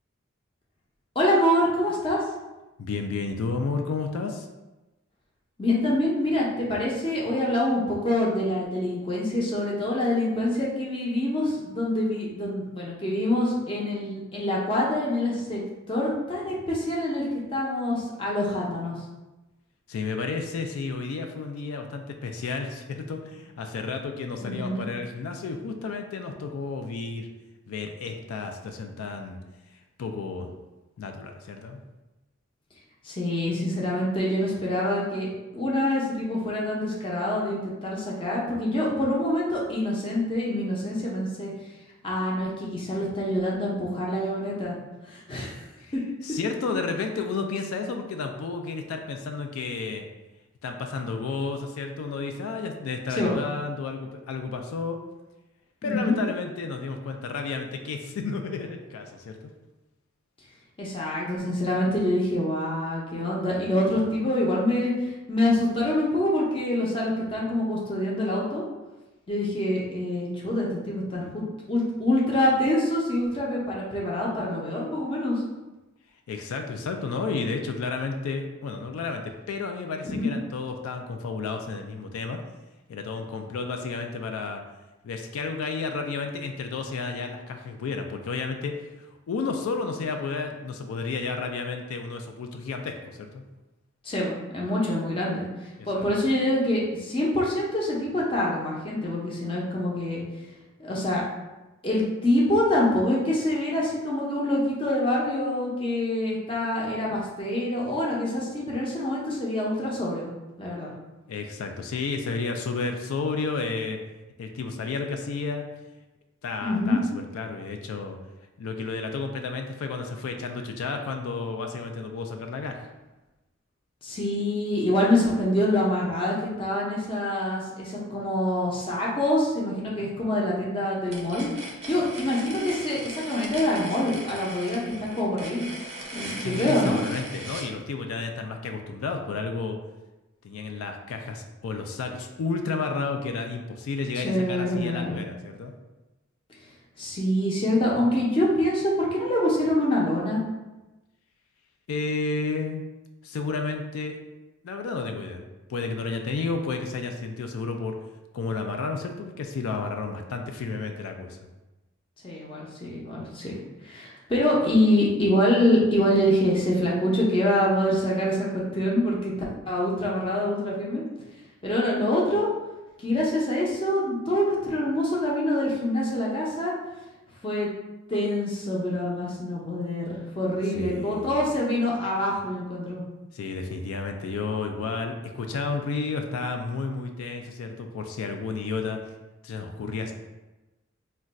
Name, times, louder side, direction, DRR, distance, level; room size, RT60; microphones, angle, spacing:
voice 1, 1.2-2.2 5.6-15.6 15.9-17.2 17.5-18.9 24.4-24.9 33.0-41.5 42.0-44.8 45.1-45.7 45.9-46.0 53.1-53.4 55.8-56.2 60.8-68.7 69.3-71.4 71.7-75.4 80.0-80.3 94.0-95.5 95.8-100.2 100.8-101.2 101.8-110.3 110.6-110.9 116.6-117.0 124.0-135.6 136.1-137.0 144.2-145.2 147.0-150.4 162.2-163.6 163.8-169.3 169.7-171.0 171.6-172.5 173.0-176.7 177.4-177.7 178.1-183.0, left 1 dB, 25° left, -4 dB, 0.5 m, -25 dB
voice 2, 2.8-4.5 19.9-27.3 27.7-29.4 30.0-30.5 31.0-31.8 45.8-45.9 46.2-50.1 50.6-55.0 55.8-59.4 76.3-82.4 82.9-84.7 85.0-93.4 95.8-96.1 111.3-114.0 114.4-115.7 116.4-118.2 118.6-122.8 130.0-130.1 136.4-139.8 140.4-145.7 151.9-152.8 153.2-154.2 154.6-155.4 155.7-157.9 158.3-161.5 180.7-181.5 183.3-189.0 189.4-190.1, left 4 dB, 90° left, 5 dB, 0.3 m, -32 dB
sound 1, 131.1-137.7, right 1 dB, 30° right, 0.5 m, -38 dB
2.4 x 2.2 x 3.9 m, 1.1 s
head